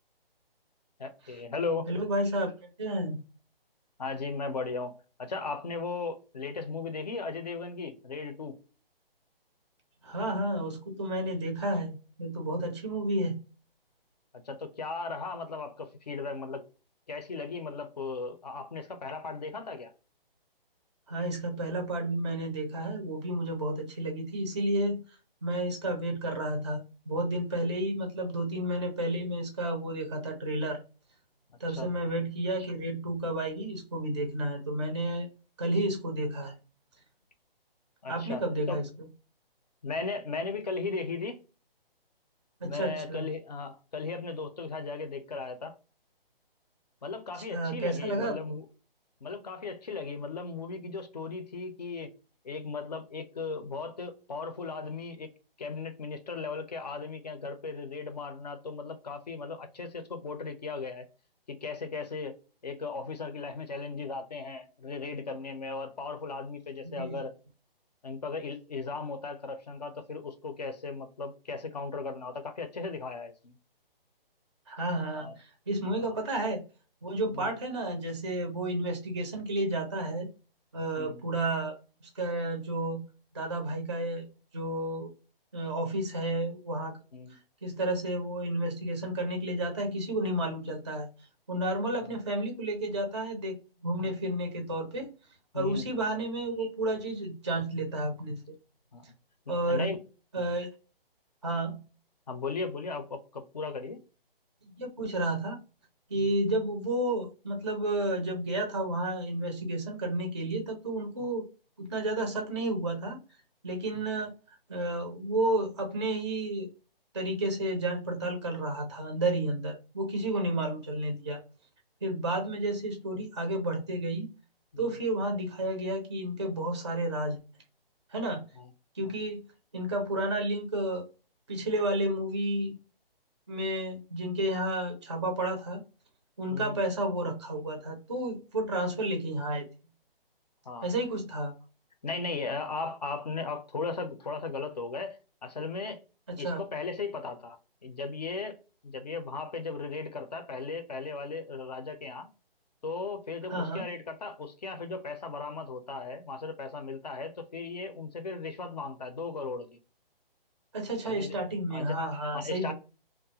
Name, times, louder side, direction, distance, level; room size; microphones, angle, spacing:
voice 1, 1.0-1.9 4.0-8.5 14.3-16.6 17.1-19.9 31.8-31.9 38.0-38.8 39.8-41.4 42.6-45.7 47.0-48.7 49.2-52.1 52.4-55.3 55.6-61.1 61.5-62.4 62.6-67.3 68.0-73.6 75.2-75.4 76.0-76.1 77.3-77.5 81.0-81.2 87.1-87.4 92.0-92.2 94.0-94.1 95.5-95.9 98.9-99.1 99.5-100.0 100.3-100.5 102.3-104.0 106.1-106.3 113.9-114.0 123.1-123.3 124.7-125.0 128.6-128.7 129.0-129.1 136.5-136.8 140.7-140.9 142.0-146.0 146.4-147.6 147.8-148.6 148.8-152.3 152.8-159.7 161.1-161.4 161.7-162.0 162.3-162.7, left 4 dB, 45° left, 0.5 m, -37 dB
voice 2, 1.9-3.2 10.0-13.4 21.1-25.0 25.4-30.8 31.6-35.3 35.6-36.6 38.1-38.9 42.6-43.3 47.5-48.6 66.8-67.2 74.7-76.6 77.0-80.3 80.7-81.7 82.0-83.0 83.3-85.1 85.5-87.0 87.6-91.1 91.5-93.6 93.8-95.1 95.5-98.4 99.5-99.9 100.3-100.7 101.4-101.8 104.6-105.6 106.1-111.4 111.8-113.2 113.6-114.3 114.7-116.7 117.1-121.4 122.0-124.3 124.8-127.4 128.1-128.4 128.9-129.4 129.7-131.0 131.5-132.8 133.5-135.8 136.4-139.6 140.8-141.5 146.3-146.6 153.5-153.9 160.7-162.7, right 1 dB, 30° right, 0.5 m, -31 dB
2.4 x 2.2 x 2.7 m
hypercardioid pair, 165°, 30 cm